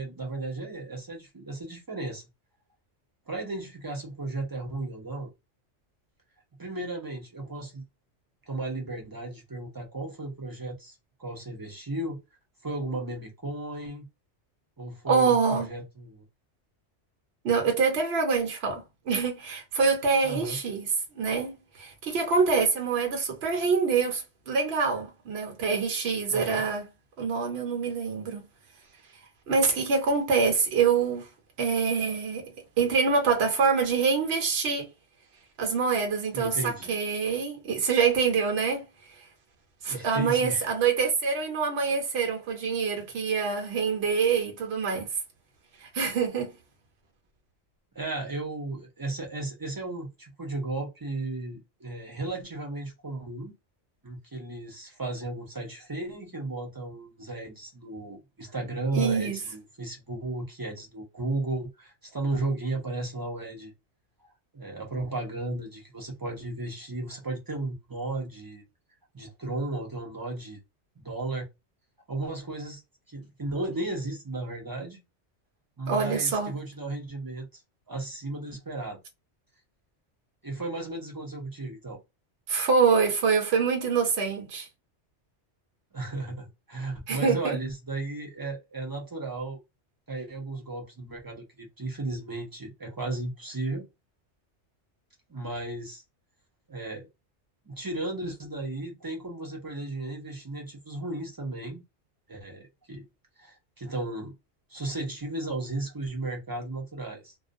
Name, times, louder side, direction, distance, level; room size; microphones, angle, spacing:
voice 1, 0.0-2.2 3.3-5.3 6.6-7.8 8.5-12.2 12.6-14.1 14.8-16.2 20.2-20.6 26.3-26.7 36.3-37.0 39.9-40.6 47.9-53.5 54.0-63.7 64.2-68.6 69.1-70.6 71.0-71.5 72.1-72.8 73.1-75.0 75.8-77.6 77.9-79.0 80.4-82.0 85.9-89.6 90.1-93.9 95.3-96.0 96.7-97.1 97.7-101.8 102.3-103.0 103.4-104.3 104.7-107.3, right 2 dB, 25° right, 0.5 m, -35 dB
voice 2, 15.1-15.7 17.4-20.9 21.1-26.9 27.2-28.4 29.5-31.3 31.6-32.5 32.8-34.9 35.6-38.8 39.8-45.1 45.8-46.6 58.9-59.4 75.9-76.5 82.5-84.7 87.1-87.6, right 5 dB, 65° right, 1.0 m, -25 dB
2.4 x 2.1 x 2.5 m
omnidirectional pair, 1.2 m